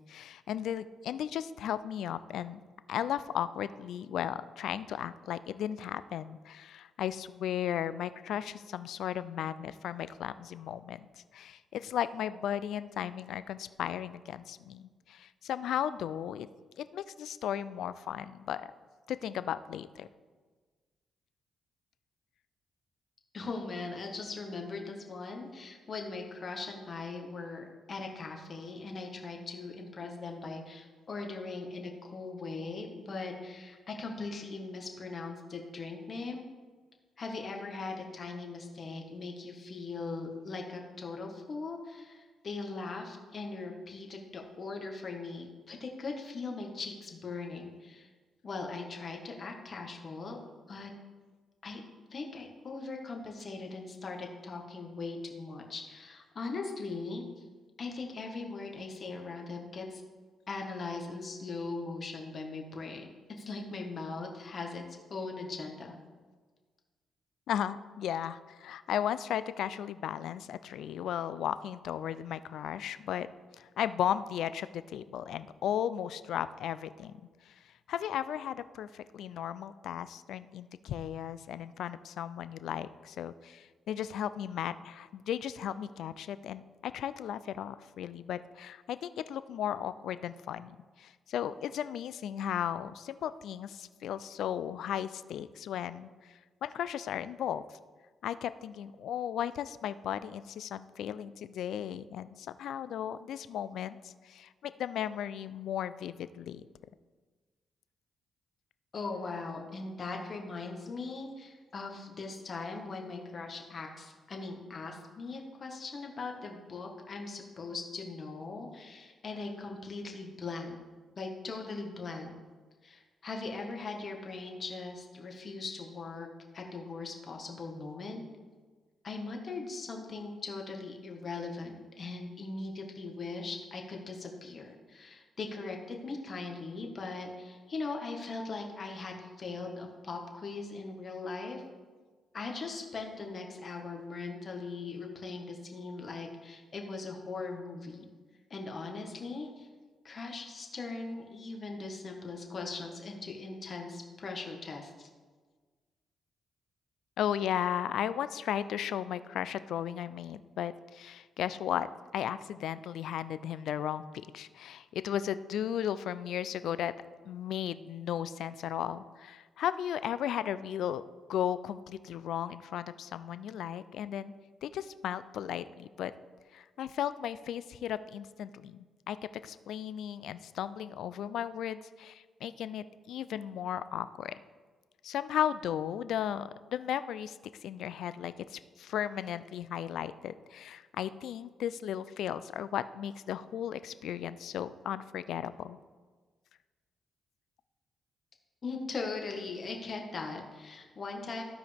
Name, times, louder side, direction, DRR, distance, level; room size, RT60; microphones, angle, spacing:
voice 1, 0.1-2.6 2.9-11.1 11.3-16.5 16.8-18.7 19.1-20.1 67.5-73.3 73.6-77.2 77.5-77.6 77.9-96.1 96.6-97.6 98.2-106.6 157.2-161.9 162.1-164.0 164.3-166.9 167.2-171.0 171.3-174.3 174.6-176.1 176.5-179.2 179.4-184.3 185.0-187.4 187.6-195.8, left 10 dB, 80° left, 15 dB, 0.3 m, -35 dB
voice 2, 23.3-36.4 37.2-48.1 48.4-50.4 50.7-50.9 51.6-51.8 52.1-57.4 57.8-60.0 60.5-64.8 65.1-66.0 108.9-120.8 121.2-122.3 122.8-126.3 126.5-128.2 129.0-141.6 142.3-148.1 148.5-149.7 150.0-155.1 198.6-201.4, left 3 dB, 50° left, 2 dB, 1.5 m, -40 dB
14.5 x 4.8 x 3.5 m, 1.4 s
supercardioid pair, 65°, 0 cm